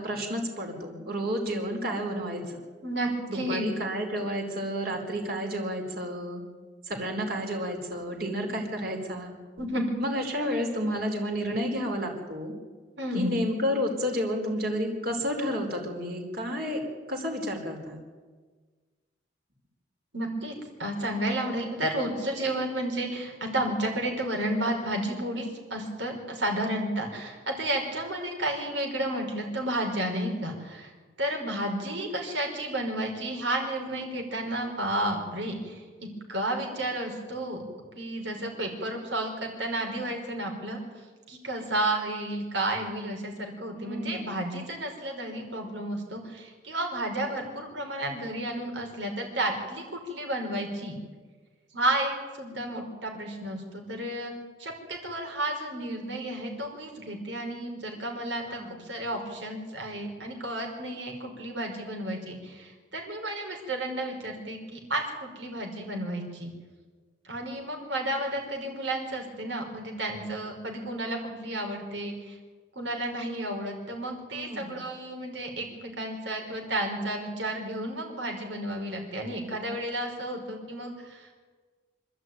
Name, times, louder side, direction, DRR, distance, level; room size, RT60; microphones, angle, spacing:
voice 1, 0.0-2.6 3.3-6.4 6.8-9.3 10.0-12.5 13.1-16.8 17.1-18.0 43.7-44.3 58.5-58.7 74.3-74.7, equal, 55° right, 1 dB, 4.7 m, -31 dB
voice 2, 2.8-3.7 9.6-9.9 13.0-13.4 20.1-30.9 31.2-37.6 37.9-40.8 41.3-51.0 51.7-54.3 54.6-66.5 67.2-72.4 72.7-81.3, right 1 dB, 80° right, 2 dB, 5.2 m, -32 dB
26.0 x 13.0 x 9.5 m, 1.4 s
head